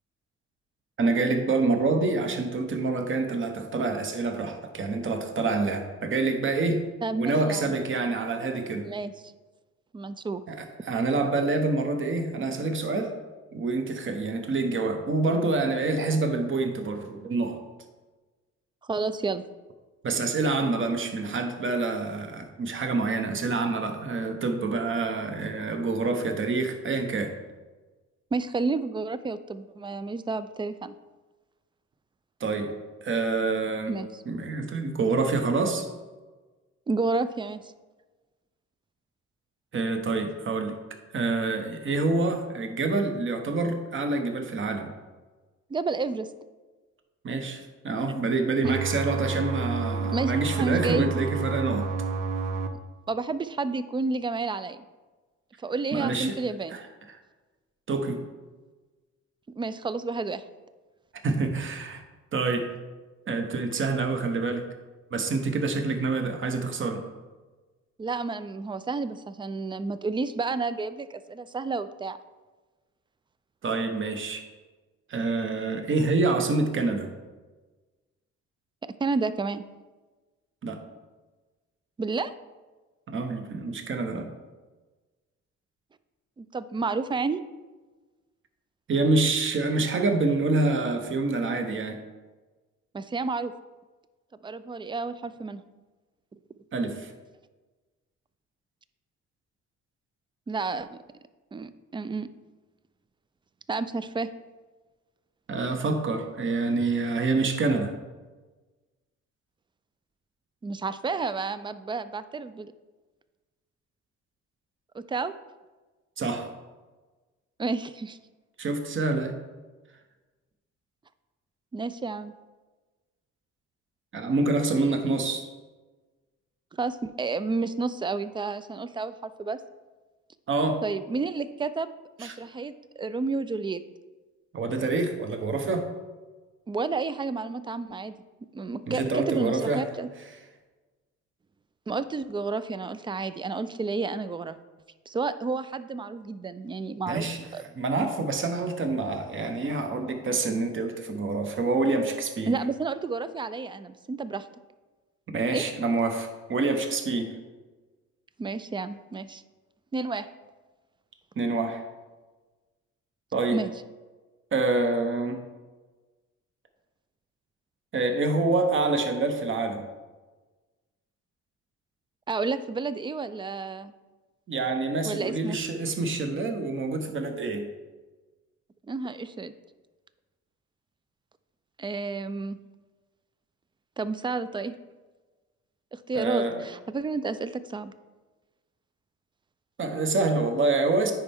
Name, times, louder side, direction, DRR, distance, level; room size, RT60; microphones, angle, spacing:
voice 1, 1.0-6.8 7.2-8.9 10.5-13.1 13.5-17.6 20.0-27.3 32.4-32.7 33.0-33.9 34.2-35.9 39.7-44.9 47.2-51.9 55.9-56.4 56.7-56.8 57.9-58.2 61.2-62.0 62.3-62.7 63.3-64.6 65.1-67.1 73.6-74.4 75.1-77.1 80.6-80.8 83.1-84.3 88.9-92.0 96.7-97.1 105.5-108.0 116.2-116.5 118.6-119.4 124.1-125.5 130.5-130.8 132.2-132.4 134.5-135.9 138.9-139.8 147.1-147.4 147.8-152.5 155.3-157.3 161.4-161.8 163.3-163.6 164.5-165.4 167.9-169.8 174.5-177.7 186.1-186.6 189.8-191.1, right 3 dB, 40° right, 6 dB, 1.0 m, -27 dB
voice 2, 7.0-7.7 8.8-9.3 9.9-10.4 18.9-19.4 28.3-30.9 33.9-34.2 36.9-37.7 45.7-46.3 48.6-48.8 50.1-51.1 53.1-54.8 55.6-56.8 59.6-60.4 68.0-72.2 78.8-79.6 82.0-82.3 86.4-87.4 92.9-93.5 94.4-95.6 100.5-101.0 101.5-102.3 103.7-104.3 110.6-112.7 114.9-115.3 117.6-118.2 121.7-122.3 126.8-129.6 130.8-131.9 132.2-133.8 136.7-138.1 138.5-140.1 141.9-144.6 145.1-147.6 152.5-154.5 155.5-155.7 158.4-159.4 159.9-160.3 163.5-163.7 172.3-173.9 175.0-175.6 178.9-179.5 181.8-182.6 184.0-184.7 185.9-187.9, right 4 dB, 15° right, 14 dB, 0.3 m, -30 dB
sound 1, 48.6-52.7, right 4 dB, 80° right, 0.8 m, -29 dB
9.8 x 4.4 x 3.5 m, 1.3 s
cardioid pair, 90°, 30 cm